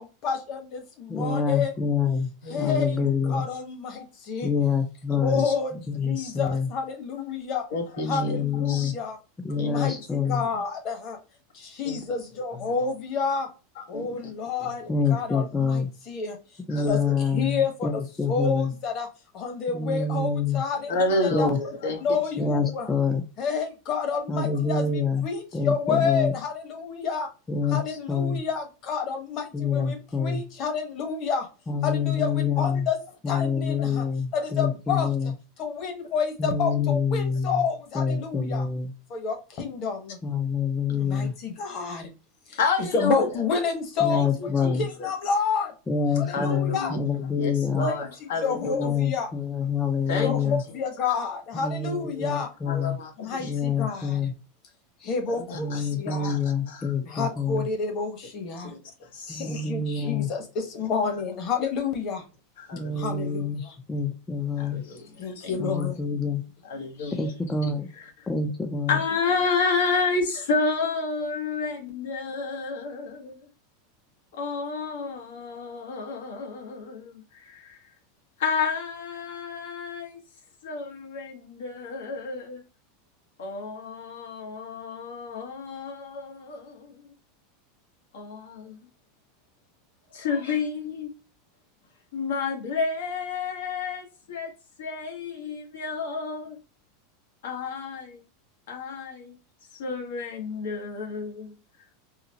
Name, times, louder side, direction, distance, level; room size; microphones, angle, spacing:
voice 1, 0.0-1.7 2.5-4.5 5.2-7.6 8.1-9.2 9.6-11.2 11.5-13.5 13.9-14.8 15.1-16.4 16.7-18.0 18.3-19.1 19.3-21.5 22.0-22.9 23.4-27.3 27.7-31.5 31.8-33.0 33.3-34.1 34.3-38.7 39.1-40.2 41.0-42.1 42.5-45.7 46.1-46.9 47.7-47.9 48.4-49.3 50.2-50.5 50.7-52.5 53.2-54.3 55.0-56.3 57.0-58.7 59.3-62.2 63.0-63.8 65.2-66.1, left 5 dB, 45° left, 1.1 m, -29 dB
voice 2, 1.1-2.3 2.6-3.5 4.4-5.4 6.0-6.7 8.0-8.9 9.4-10.4 14.9-15.9 16.7-17.9 18.2-18.7 19.7-20.6 21.3-21.6 22.4-23.2 24.3-25.3 25.5-26.3 27.5-27.8 28.1-28.4 29.5-30.4 31.7-32.9 33.2-35.3 36.4-37.5 38.0-38.9 40.2-41.3 44.0-44.9 45.9-47.9 48.7-50.6 51.5-53.0 53.4-54.3 55.5-57.7 59.3-60.3 62.7-63.6 63.9-64.8 65.6-66.4 67.2-67.9 68.3-68.9, left 5 dB, 15° left, 0.5 m, -26 dB
voice 3, 2.4-3.6 3.9-4.1 5.1-5.5 6.2-6.4 7.7-8.9 9.5-10.0 11.8-12.0 12.5-12.9 13.8-14.3 14.6-14.9 16.7-17.2 19.4-19.6 20.7-22.2 27.6-28.0 33.8-33.9 40.9-41.1 42.6-43.3 44.1-45.1 46.2-47.0 47.4-48.9 49.9-50.5 52.7-53.5 55.3-56.9 58.6-59.7 62.6-63.3 64.6-65.6 66.6-68.3 68.9-73.5 74.3-77.9 78.4-80.2 80.6-82.6 83.4-87.1 88.1-88.8 90.1-91.2 92.1-94.5 94.8-96.6 97.4-98.2 98.7-99.4 99.7-101.5, left 4 dB, 85° left, 1.1 m, -31 dB
3.9 x 2.0 x 2.8 m
supercardioid pair, 135°, 0 cm